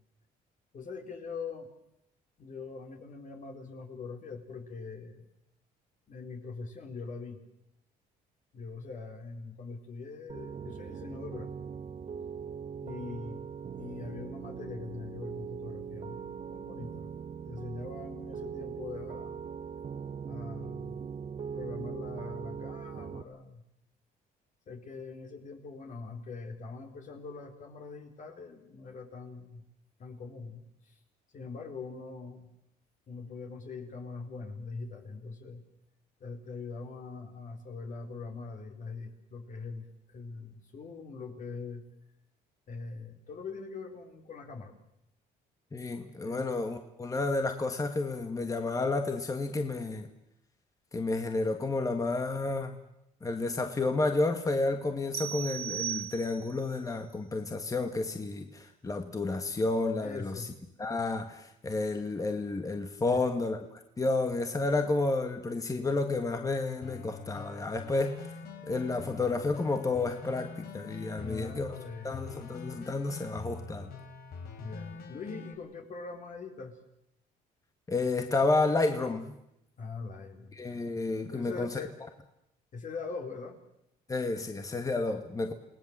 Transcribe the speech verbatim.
Pues sabes que yo, yo, a mí también me llama la atención la fotografía porque en mi profesión yo la vi. Yo, o sea, en- cuando estudié, yo soy diseñador gráfico y, y había una materia que tenía que ver con fotografía muy, muy bonita. Te enseñaban en ese tiempo a, a programar la, la cámara. Sé que en ese tiempo, bueno, aunque estaban empezando las cámaras digitales, no era tan, tan común. Sin embargo, uno, uno podía conseguir cámaras buenas digitales, entonces te, te ayudaban a, a saber la programar de, la- lo que es el, el zoom, lo que es eh, todo lo que tiene que ver con, con la cámara. Y bueno, u- una de las cosas que me, me llamaba la atención y que me, que me generó como la más, el desafío mayor fue al comienzo con el, el triángulo de la compensación, que si la obturación, la Eso, velocidad, el, el- el fondo, la cuestión, eso era como el principio lo que más me, me costaba. Ya después, en la fotografía como todo es práctica y a medida que va claro, sí. soltando, soltando, soltando, se va ajustando. Yeah. Luis, ¿y con qué programa editas? Eh, estaba Lightroom, Ah, Lightroom. que, que Pero me ese, conseguí. ese, ese es de Adobe, ¿verdad? Eh, sí, ese es de Adobe. Me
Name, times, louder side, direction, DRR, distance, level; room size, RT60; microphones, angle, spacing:
voice 1, 0.7-1.7 2.4-5.2 6.1-7.4 8.5-11.5 12.8-13.5 13.8-17.2 17.4-19.5 20.3-21.0 21.5-23.6 24.7-29.6 30.0-30.6 31.3-32.5 33.1-35.6 36.2-41.9 42.7-44.7 46.2-46.5 60.0-60.5 63.1-63.3 71.2-72.2 74.6-76.8 79.8-80.6 81.3-81.9 82.7-83.6, left 4 dB, 50° left, 4 dB, 4.6 m, -42 dB
Piano, 10.3-23.2, right 7 dB, 35° right, 1.2 m, -40 dB
voice 2, 45.7-50.1 50.9-52.8 53.2-60.5 60.8-68.3 68.6-71.8 72.0-73.9 77.9-79.4 80.5-81.8 84.1-85.5, left 3 dB, 20° left, 6 dB, 1.9 m, -31 dB
sound 1, 55.1-56.7, right 12 dB, 65° right, 0.9 m, -37 dB
sound 2, 66.8-75.5, left 5 dB, 65° left, 4.3 m, -45 dB
28.5 x 19.5 x 7.6 m, 0.82 s
cardioid pair, 110°, 17 cm